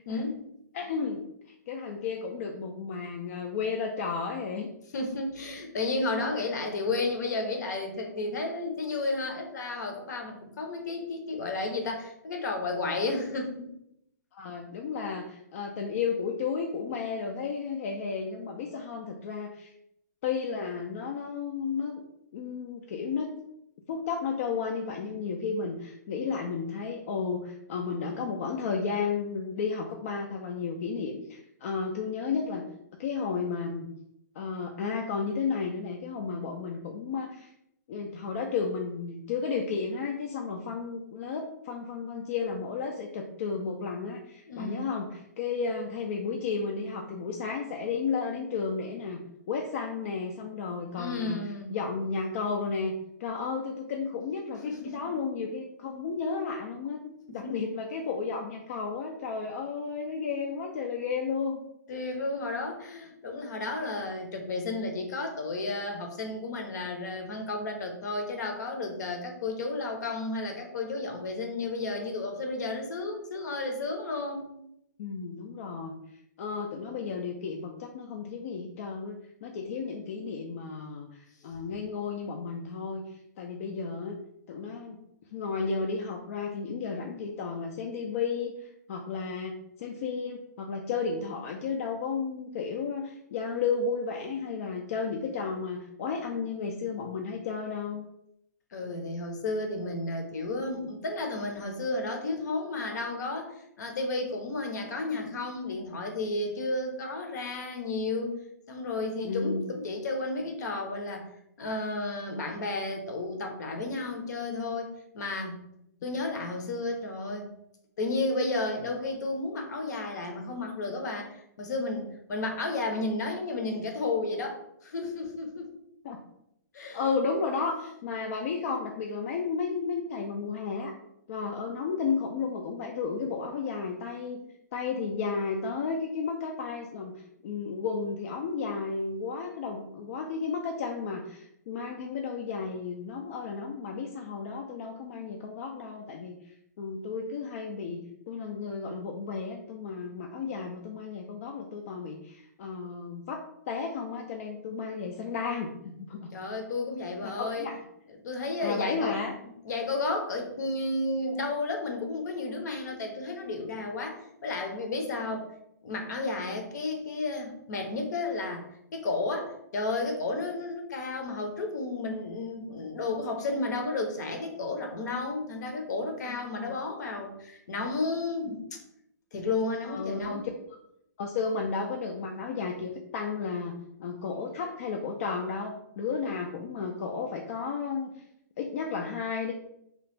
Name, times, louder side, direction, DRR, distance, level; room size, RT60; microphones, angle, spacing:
voice 1, 0.1-0.4 4.9-13.7 44.5-45.0 51.0-51.8 54.6-55.0 57.3-57.7 61.9-74.5 98.7-108.4 108.7-111.3 111.6-115.6 116.0-117.5 118.0-125.7 126.7-127.0 156.3-157.7 158.2-159.2 159.6-165.5 165.8-168.7 168.9-178.8 179.3-180.5, left 2 dB, 70° left, 4 dB, 0.8 m, -32 dB
voice 2, 0.7-1.3 1.7-4.7 14.3-19.7 20.2-22.0 22.3-23.4 23.9-32.6 33.0-33.9 34.4-37.5 37.9-49.2 49.5-51.4 51.7-52.9 53.2-61.6 75.0-75.9 76.4-83.0 83.4-84.2 84.5-85.0 85.3-98.1 109.2-109.8 126.0-126.2 126.9-130.9 131.3-134.4 134.7-146.4 146.8-156.3 157.2-157.8 158.6-159.3 176.3-176.7 179.8-180.5 181.2-188.1 188.6-189.5, left 5 dB, 50° left, 2 dB, 0.4 m, -33 dB
2.9 x 2.3 x 3.3 m, 0.78 s
hypercardioid pair, 150°, 10 cm